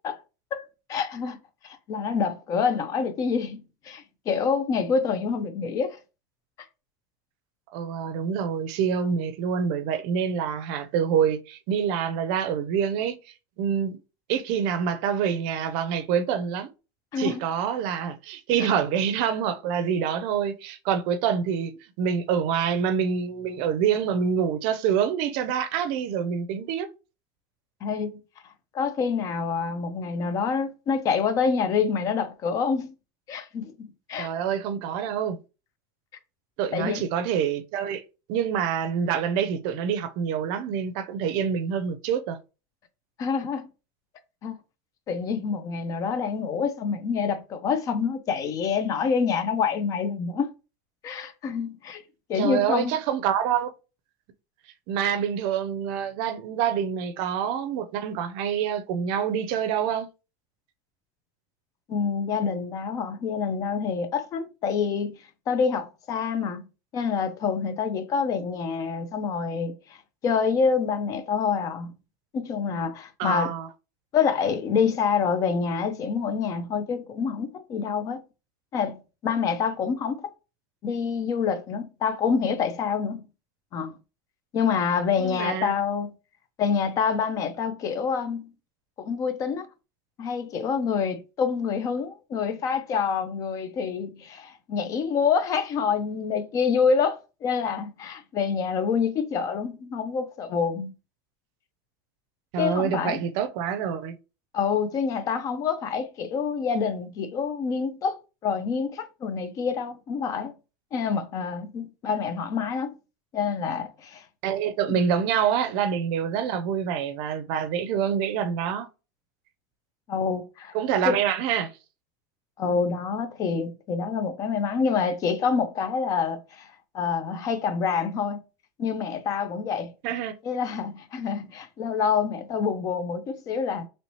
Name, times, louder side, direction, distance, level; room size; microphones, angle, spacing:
voice 1, 0.5-1.4 1.6-6.0 17.1-17.4 27.8-28.2 28.7-32.9 33.3-34.3 36.7-37.0 43.2-43.7 44.4-44.6 45.1-50.5 51.0-52.0 52.3-53.0 61.9-65.2 65.5-66.6 66.9-70.0 70.2-71.9 72.3-73.5 74.1-78.2 78.7-80.3 80.8-83.2 83.7-83.9 84.5-86.1 86.6-88.5 89.0-89.7 90.2-100.9 102.6-103.2 104.5-110.5 110.9-113.0 113.3-114.2 114.9-115.0 120.1-120.7 121.0-121.2 122.6-126.7 126.9-128.4 128.8-129.9 130.4-133.9, left 6 dB, 35° left, 0.5 m, -27 dB
voice 2, 7.7-13.2 13.6-14.0 14.3-16.7 17.2-26.9 34.2-35.4 36.6-38.0 38.3-42.4 52.4-53.7 54.9-60.1 73.2-73.7 85.2-85.7 102.5-104.2 114.4-118.9 120.7-121.7 130.0-130.4, right 8 dB, 60° right, 0.5 m, -26 dB
3.1 x 2.7 x 3.0 m
supercardioid pair, 130°, 10 cm